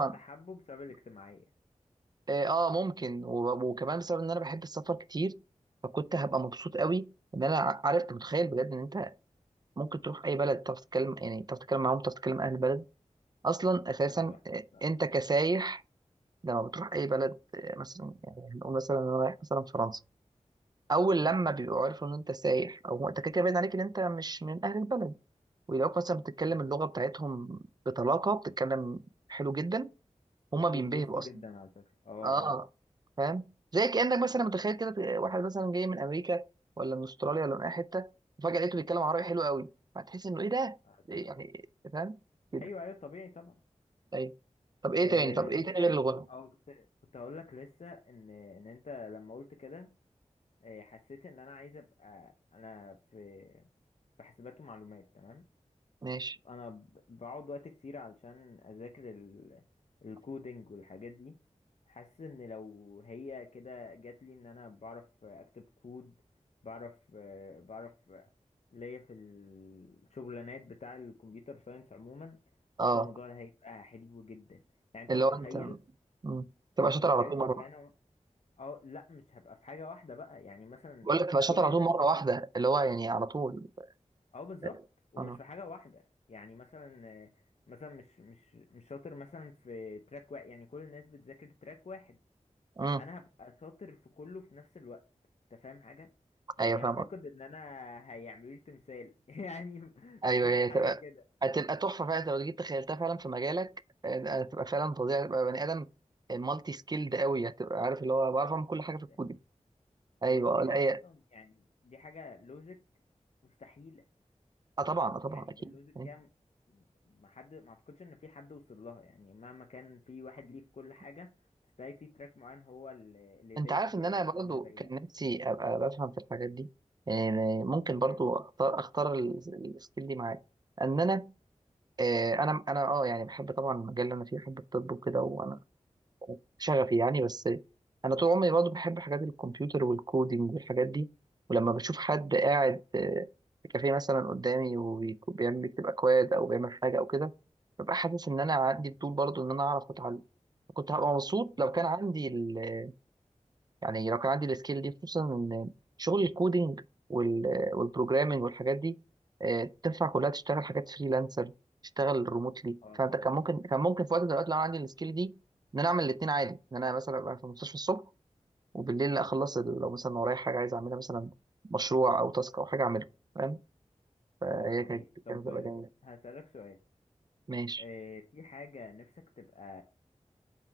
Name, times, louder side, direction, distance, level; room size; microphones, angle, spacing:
voice 1, 0.0-1.5 14.1-14.4 14.7-14.9 21.2-21.4 30.6-32.5 40.9-41.0 41.2-41.3 42.5-43.6 45.0-46.0 46.3-46.9 47.1-49.9 50.6-53.6 54.2-55.5 56.4-59.6 60.0-61.3 61.9-66.1 66.6-68.3 68.7-72.4 72.9-74.6 74.9-75.7 76.8-77.9 78.6-81.1 81.5-81.9 84.3-84.8 85.1-86.0 86.3-92.2 93.0-95.0 95.5-96.1 96.6-101.2 108.8-109.2 110.3-112.8 113.4-114.0 115.3-116.3 116.7-121.3 121.8-124.9 128.0-128.2 151.5-151.7 162.8-163.4 174.5-175.7 176.0-176.8 177.8-179.8, left 4 dB, 60° left, 0.6 m, -47 dB
voice 2, 2.3-5.4 5.8-7.1 7.3-9.1 9.8-12.9 13.4-15.8 16.4-20.0 20.9-25.1 25.7-27.6 27.9-29.0 29.3-29.9 30.5-31.3 32.2-32.6 33.2-33.4 33.7-36.5 36.8-38.1 38.4-39.7 40.0-40.8 41.1-41.6 41.9-42.2 42.5-42.6 44.1-44.3 44.8-46.2 56.0-56.4 72.8-73.1 75.1-75.8 76.2-76.5 76.8-77.6 81.0-83.9 85.2-85.4 92.8-93.0 96.6-97.1 100.2-101.0 101.4-103.7 104.0-105.9 106.3-109.4 110.2-111.0 114.8-116.1 123.6-126.7 127.1-130.4 130.8-131.3 132.0-135.6 136.3-137.6 138.0-141.1 141.5-143.3 143.7-147.3 147.8-150.2 150.8-152.9 153.8-155.7 156.0-156.8 157.1-159.0 159.4-161.5 162.0-165.3 165.7-168.1 168.7-171.3 171.7-173.1 173.4-173.6 174.4-175.0 175.3-175.9 177.5-177.8, right 3 dB, 35° right, 0.4 m, -30 dB
5.8 x 4.4 x 4.6 m
wide cardioid pair, 50°, 13 cm